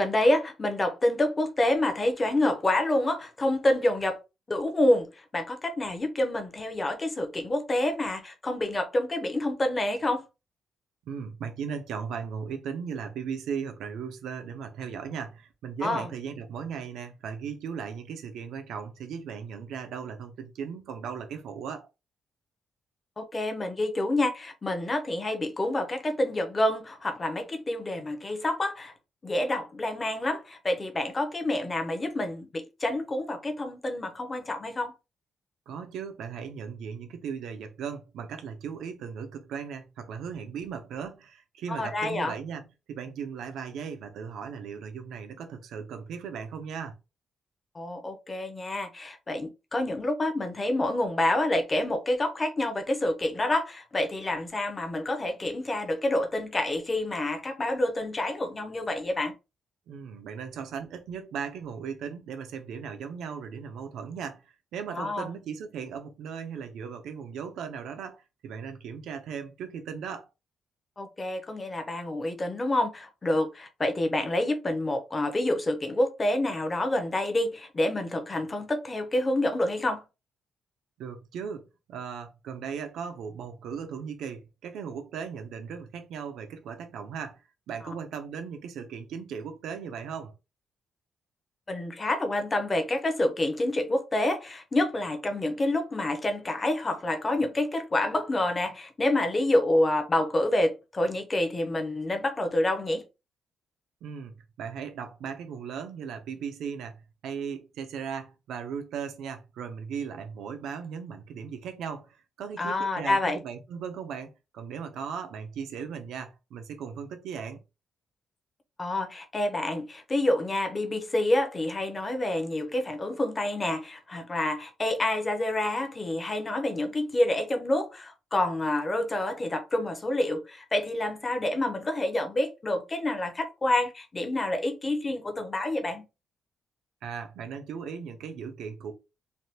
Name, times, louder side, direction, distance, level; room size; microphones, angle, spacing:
voice 1, 0.0-4.2 4.5-10.2 15.8-16.1 23.2-28.9 29.2-34.9 41.7-42.3 47.7-59.3 64.9-65.3 71.0-80.0 91.7-103.0 112.6-113.4 118.8-136.1, left 1 dB, 20° left, 0.6 m, -28 dB
voice 2, 11.1-21.9 35.7-47.0 59.9-70.3 81.0-87.4 87.7-90.3 104.0-117.6 137.0-138.9, right 6 dB, 90° right, 0.5 m, -37 dB
3.3 x 2.2 x 2.7 m
cardioid pair, 145°, 0 cm